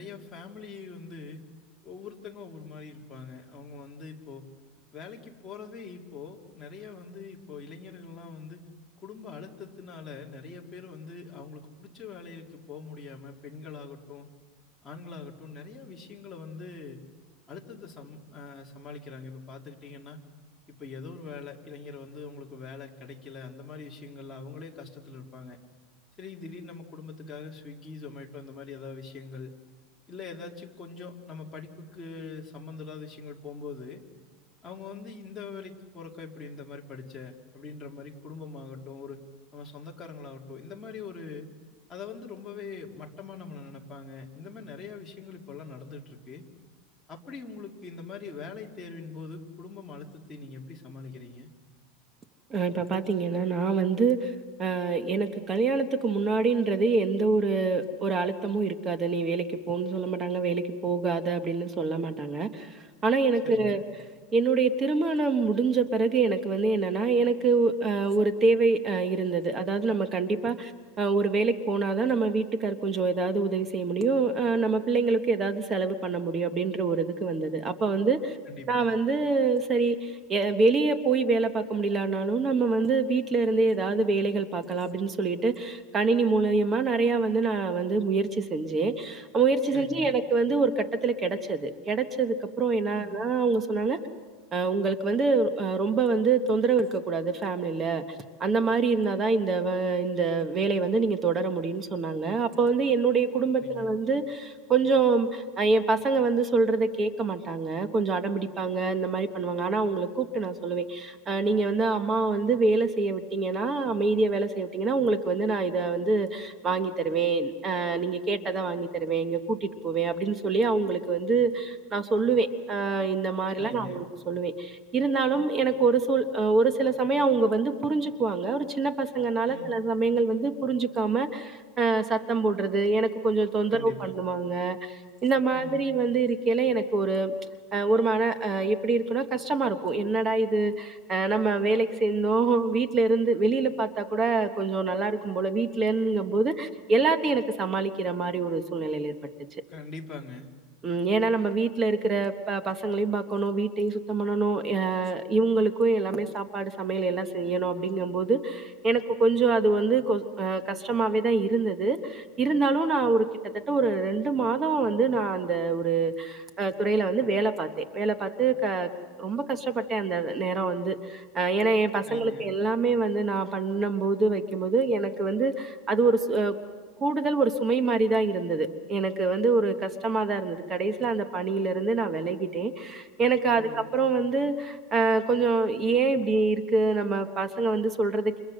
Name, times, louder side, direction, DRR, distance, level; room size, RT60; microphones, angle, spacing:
voice 1, 0.0-1.4 1.8-4.4 4.9-8.6 9.0-14.3 14.8-17.0 17.5-20.2 20.7-25.6 26.2-29.5 30.1-34.0 34.6-39.2 39.5-41.4 41.9-46.4 47.1-51.5 63.4-63.9 78.5-78.8 89.7-90.2 92.9-93.2 103.6-103.9 123.6-124.1 129.4-129.8 133.7-134.2 135.5-135.9 149.7-150.5 172.1-172.5 183.5-183.9, left 4 dB, 15° left, -1 dB, 2.9 m, -42 dB
voice 2, 52.5-54.3 54.6-63.8 64.3-70.7 71.0-78.4 78.7-94.0 94.5-98.0 98.4-137.3 137.7-149.1 150.8-163.3 163.7-168.9 169.2-176.5 177.0-188.4, right 4 dB, 20° right, 9 dB, 1.2 m, -26 dB
30.0 x 27.0 x 6.6 m, 1.5 s
supercardioid pair, 155°, 0 cm